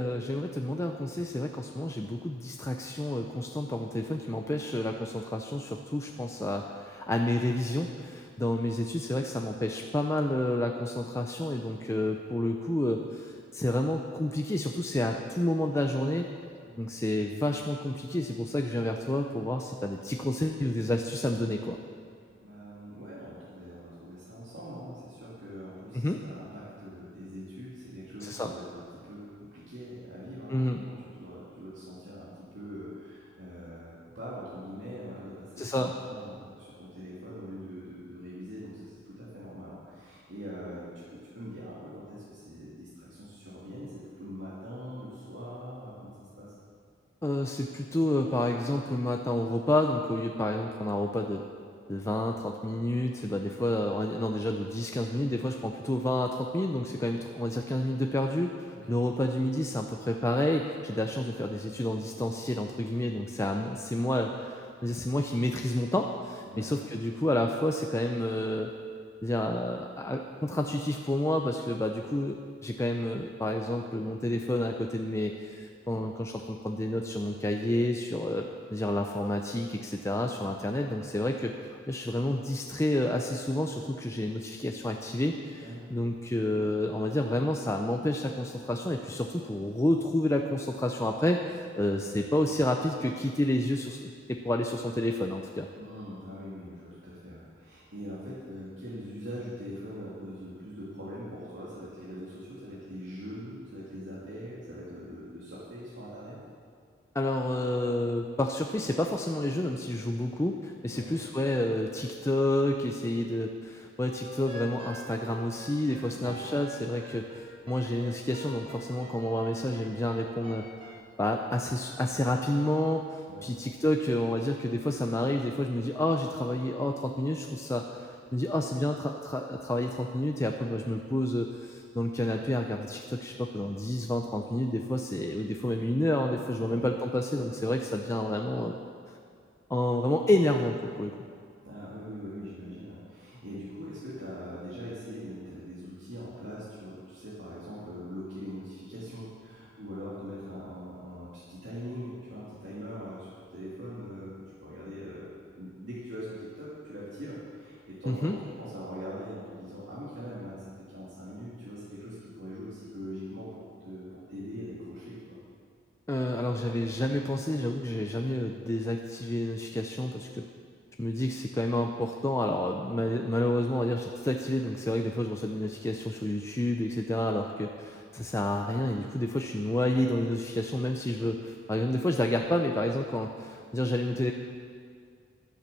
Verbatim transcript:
Euh, j'aimerais te demander un conseil. C'est vrai qu'en ce moment, j'ai beaucoup de distractions euh, constantes par mon téléphone qui m'empêchent euh, la concentration, surtout, je pense à, à mes révisions. Dans mes études, c'est vrai que ça m'empêche pas mal euh, la concentration et donc euh, pour le coup, euh, c'est vraiment compliqué. Et surtout, c'est à tout moment de la journée, donc c'est vachement compliqué. C'est pour ça que je viens vers toi pour voir si tu as des petits conseils ou des astuces à me donner, quoi. Hem, ouais, on va trouver on va trouver ça ensemble, hein. C'est sûr qu'en plus, si Mhm. tu as l'impact, heu, des études, c'est quelque chose C'est qui peut ça. être un petit peu compliqué à vivre, hein. Mhm. Forcément, tu dois tu dois te sentir un petit peu, heu «coupable» entre guillemets, voilà, de passer C'est autant de ça. temps, heu, sur ton téléphone au lieu de de de réviser, donc ça, c'est tout à fait normal et heu, tu peux tu peux me dire un peu quand est-ce que ces distractions surviennent? C'est plutôt le matin, le soir, heu, comment ça se passe? Heu, c'est plutôt, heu, par exemple, le matin au repas, donc au lieu de, par exemple, prendre un repas de de vingt trente minutes, et bah, des fois, heu, on va dire non, déjà de dix quinze minutes, des fois je prends plutôt vingt à trente minutes, donc c'est quand même tr on va dire quinze minutes de perdu. Le OK. repas du midi, c'est à peu près pareil. J'ai de la chance de faire des études en «distanciel» entre guillemets, donc c'est à m c'est moi, on va dire, c'est moi qui maîtrise mon temps, mais sauf que du coup, à la fois, c'est quand même, heu, dire, heu, a contre-intuitif pour moi parce que, bah, du coup, j'ai quand même, heu, par exemple, mon téléphone à côté de mes quand quand je suis en train de prendre des notes sur mon cahier, sur, heu, dire l'informatique et cetera, sur l'internet, donc c'est vrai que là, je suis vraiment distrait, heu, assez souvent, surtout que j'ai les notifications activées, Ouais. donc heu, on va dire vraiment ça m'empêche la concentration et puis surtout pour retrouver la concentration après, heu, c'est pas aussi rapide que quitter les yeux sur et pour aller sur son téléphone en tout cas. Mmh. Ah oui, oui, je vois tout à fait, ouais et en fait, heu, quels usages du téléphone, heu, posent le plus de problèmes pour toi? Ça va être les réseaux sociaux, ça va être les jeux, ça va être les appels, ça va être, heu, de surfer sur internet? Alors, heu, par surprise, c'est pas forcément les jeux, même si je joue beaucoup, mais c'est Ouais. plus, ouais, heu, TikTok, essayer de ouais, TikTok, vraiment Instagram aussi, des fois Snapchat. C'est vrai que moi, j'ai les notifications, donc forcément, quand on m'envoie un message, j'aime bien répondre, heu, bah, assez s assez rapidement. Ouais. Puis TikTok, heu, on va dire que des fois, ça m'arrive, des fois, je me dis: «Oh, j'ai travaillé, oh, trente minutes», je trouve ça je me dis: «Oh, c'est bien tra tra travailler trente minutes» et après, bah, je me pose, heu, dans le canapé à regarder TikTok, je sais pas, pendant dix vingt trente minutes, des fois c'est ou des fois même une heure, hein, des fois je vois même pas le temps passer, donc c'est vrai que ça devient vraiment, heu, en vraiment énervant quoi, pour le coup. Ah oui, oui, oui, oui, j'imagine, ouais et du coup, est-ce que tu as déjà essayé de mettre des outils en place, tu vois tu sais, par exemple, heu, bloquer les notifications ou alors te mettre un un un petit timing, tu vois, un petit timer, heu, sur ton téléphone, heu, que tu peux regarder, heu, dès que tu vas sur TikTok, tu l'actives et de temps en temps, tu Mmh. repenses à le regarder en te disant: «Ah oui, quand même, là, ça fait quarante-cinq minutes», tu vois? C'est quelque chose qui pourrait jouer psychologiquement pour te pour t'aider à décrocher, tu vois? Heu, alors j'avais jamais pensé, j'avoue que j'ai jamais, heu, désactivé les notifications parce que je me dis que c'est quand même important. Alors, heu, mal malheureusement, on va dire, j'ai tout activé, donc c'est vrai que des fois je reçois des notifications sur YouTube et cetera alors que ça sert à rien et du coup, des fois, je suis noyé dans les notifications même si je veux par exemple, des fois, je les regarde pas, mais par exemple, quand dire j'allume mon téléphone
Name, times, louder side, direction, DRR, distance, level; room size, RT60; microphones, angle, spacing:
voice 1, 0.0-16.3 16.8-21.8 25.9-26.2 28.2-28.5 30.5-30.8 35.6-35.9 47.2-51.4 51.9-68.7 69.2-78.5 78.7-95.7 107.1-138.7 139.1-139.2 139.7-141.1 158.1-158.4 166.1-170.4 171.0-184.3, left 1 dB, 15° left, 2 dB, 0.6 m, -30 dB
voice 2, 22.4-46.5 58.9-59.0 66.4-66.7 85.6-85.8 95.7-106.4 110.9-111.1 116.1-116.3 123.3-123.5 141.6-154.3 154.6-160.6 160.9-165.4, equal, 80° right, -8 dB, 2.8 m, -42 dB
sound 1, 114.0-121.0, right 1 dB, 30° right, 3.6 m, -45 dB
12.0 x 10.5 x 6.9 m, 2.2 s
head